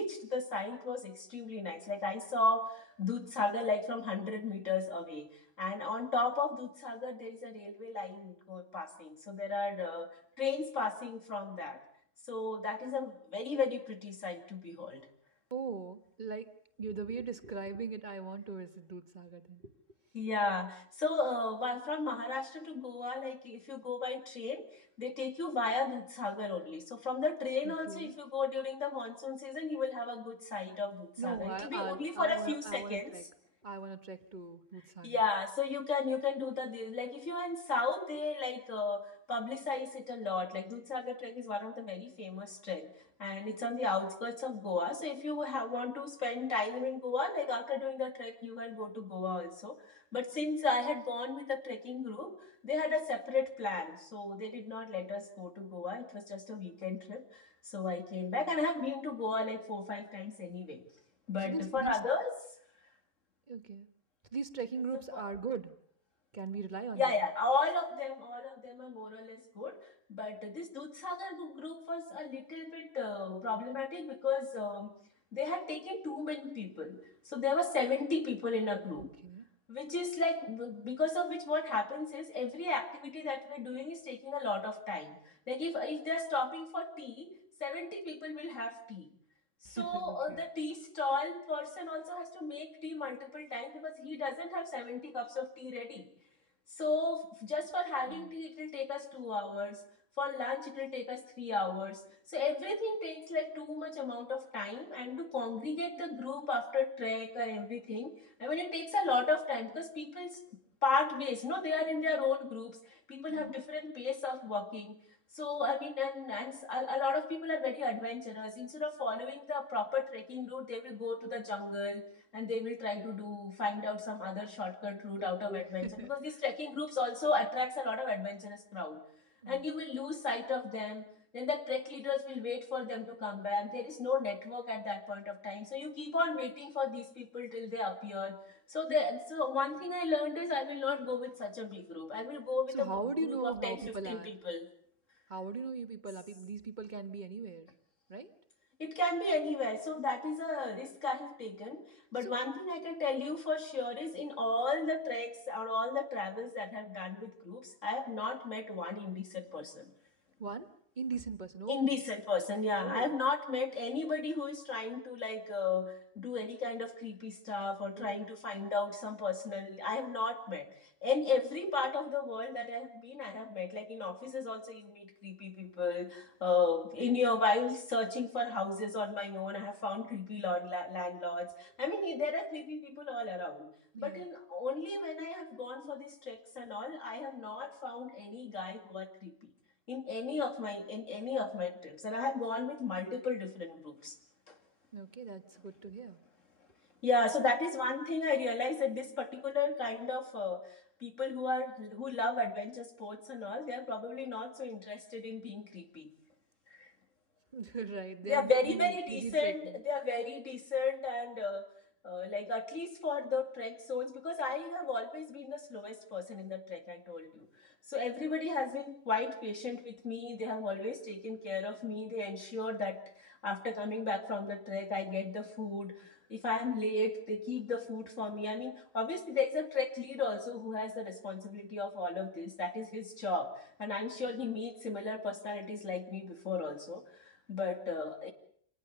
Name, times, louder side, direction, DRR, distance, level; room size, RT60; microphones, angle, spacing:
voice 1, 0.0-10.1 10.4-11.8 12.3-15.1 20.1-24.7 25.0-33.1 35.0-42.9 43.2-60.8 61.3-62.5 65.1-65.2 67.0-75.0 75.3-79.1 79.7-85.2 85.5-87.3 87.6-89.1 89.6-96.1 96.8-99.8 100.2-110.4 110.8-115.0 115.3-122.1 122.3-129.0 129.5-142.9 143.2-144.7 148.8-151.9 152.1-159.9 161.7-170.7 171.0-189.5 189.9-194.2 194.5-194.6 197.0-200.7 201.0-206.1 208.3-211.7 212.0-238.3, left 3 dB, 65° left, 5 dB, 2.8 m, -35 dB
voice 2, 15.5-16.5 16.8-19.7 27.6-28.1 31.2-33.2 33.6-35.2 61.4-62.0 63.5-63.9 64.3-65.7 66.3-67.3 79.0-79.4 89.6-90.4 98.1-98.3 113.3-113.6 125.2-126.1 129.4-129.6 142.7-144.3 145.3-147.7 148.1-148.3 152.2-152.4 160.4-160.7 161.0-162.0 162.8-163.1 168.0-168.2 183.9-184.3 194.9-196.2 197.4-197.5 207.5-209.8, right 4 dB, 35° right, 9 dB, 1.4 m, -40 dB
27.0 x 19.0 x 6.8 m, 0.63 s
omnidirectional pair, 1.4 m